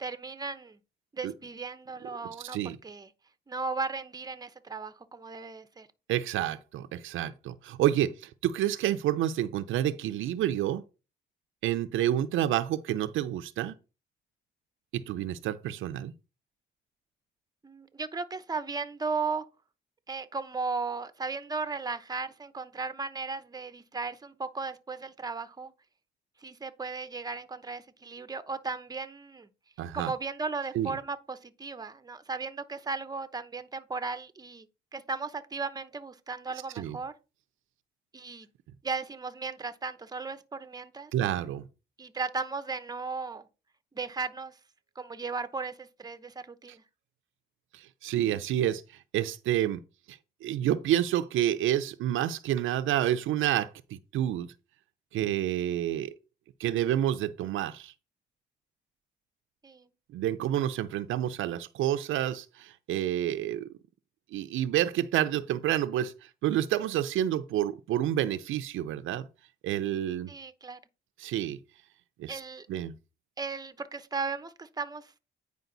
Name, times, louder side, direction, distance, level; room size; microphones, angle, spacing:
voice 1, 0.0-0.8 1.1-2.6 2.8-3.1 3.5-5.9 17.6-19.4 20.1-25.7 26.4-29.5 29.9-34.7 34.9-37.1 38.1-38.5 38.8-41.1 42.0-43.5 43.9-44.6 45.0-46.8 59.6-59.9 70.3-70.8 72.3-72.7 73.4-75.1, right 4 dB, 20° right, 0.9 m, -36 dB
voice 2, 2.4-2.8 6.1-10.8 11.6-13.8 14.9-16.1 29.8-30.1 30.7-30.9 36.8-37.0 41.1-41.6 47.7-48.8 49.1-49.8 50.1-54.5 55.1-56.1 56.6-57.9 60.1-63.7 64.3-66.1 66.4-69.3 69.6-70.3 71.2-71.6 72.2-72.4 72.7-72.9, right 12 dB, 80° right, 0.7 m, -29 dB
9.3 x 5.1 x 4.0 m
cardioid pair, 90°, 20 cm